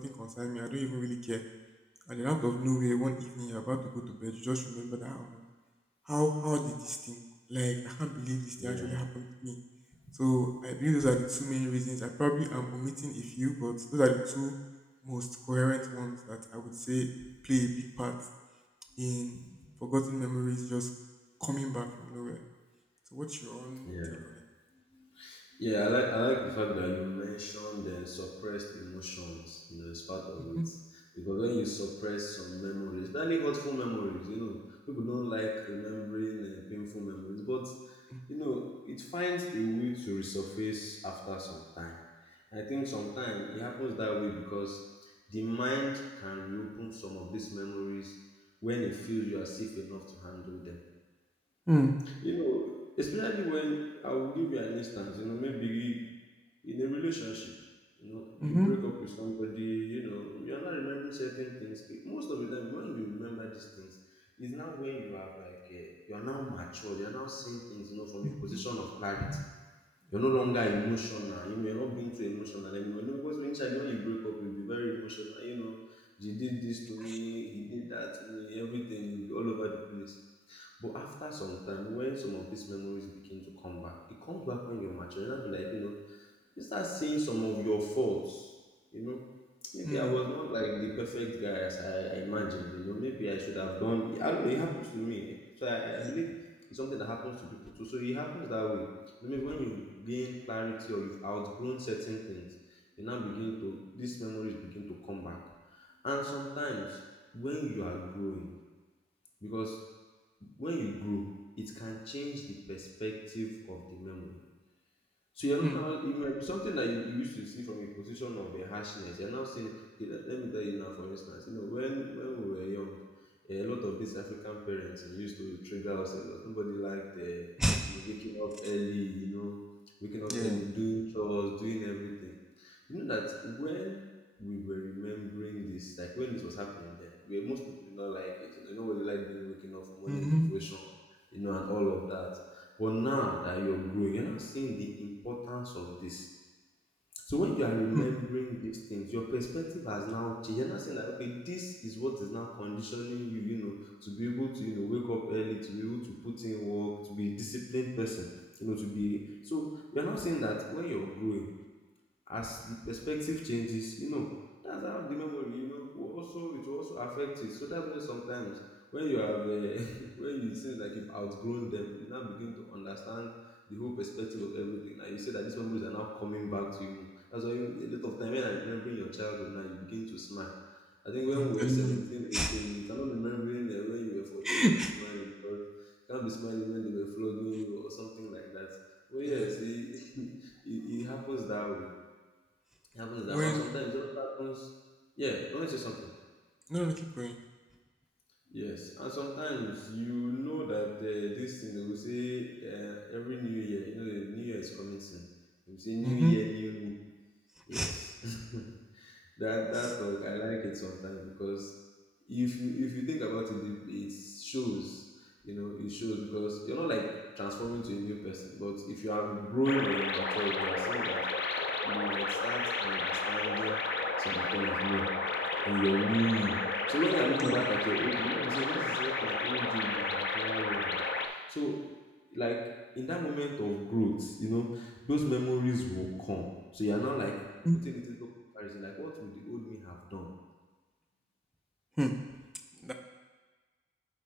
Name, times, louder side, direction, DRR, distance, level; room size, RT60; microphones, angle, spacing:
voice 1, 0.0-1.4 2.1-5.4 6.1-9.6 10.2-14.5 15.0-17.1 17.4-18.1 19.0-19.4 19.8-20.9 21.4-22.4 23.1-23.9 24.3-24.4 30.5-30.6 38.1-38.2 51.7-51.9 58.4-58.7 68.2-68.6 77.0-77.2 89.8-90.2 96.0-96.1 115.6-115.8 127.6-127.8 130.3-130.6 140.1-140.5 147.9-148.1 181.3-182.0 182.3-182.5 184.4-184.9 189.3-189.5 193.2-193.7 196.7-197.4 206.0-206.4 207.7-208.0 227.4-227.5 237.6-237.8 242.0-242.2 242.8-242.9, equal, 5° right, 2 dB, 0.5 m, -32 dB
voice 2, 8.6-9.0 10.0-10.2 18.9-19.0 19.3-19.5 23.8-24.2 24.9-30.8 31.1-34.6 34.9-38.0 38.3-42.0 42.3-48.1 48.6-50.8 52.2-56.0 56.6-57.5 58.0-58.9 59.2-63.9 64.4-69.4 70.1-80.1 80.5-83.9 84.3-86.3 86.6-88.5 88.9-89.2 89.7-96.3 96.7-98.8 99.2-102.5 103.0-105.4 105.7-107.0 107.3-108.5 109.4-109.8 110.4-111.3 111.6-114.4 115.4-123.0 123.5-127.5 127.8-129.6 130.0-134.1 134.4-140.8 141.3-146.3 147.3-158.3 158.6-161.5 162.3-164.3 164.6-168.6 168.9-173.3 173.7-180.8 181.0-184.7 185.0-185.6 186.1-188.7 189.1-191.9 192.9-194.7 195.2-196.1 198.5-205.3 205.7-207.0 207.7-208.6 208.9-211.7 212.3-217.1 217.3-221.2 221.5-223.8 224.2-225.1 225.6-226.6 226.9-231.8 232.3-232.6 233.0-237.4 237.8-238.1 238.5-240.3, equal, 30° left, 0 dB, 1.0 m, -36 dB
sound 1, 219.7-231.3, left 3 dB, 60° left, 0.6 m, -32 dB
11.0 x 8.4 x 2.2 m, 1.3 s
head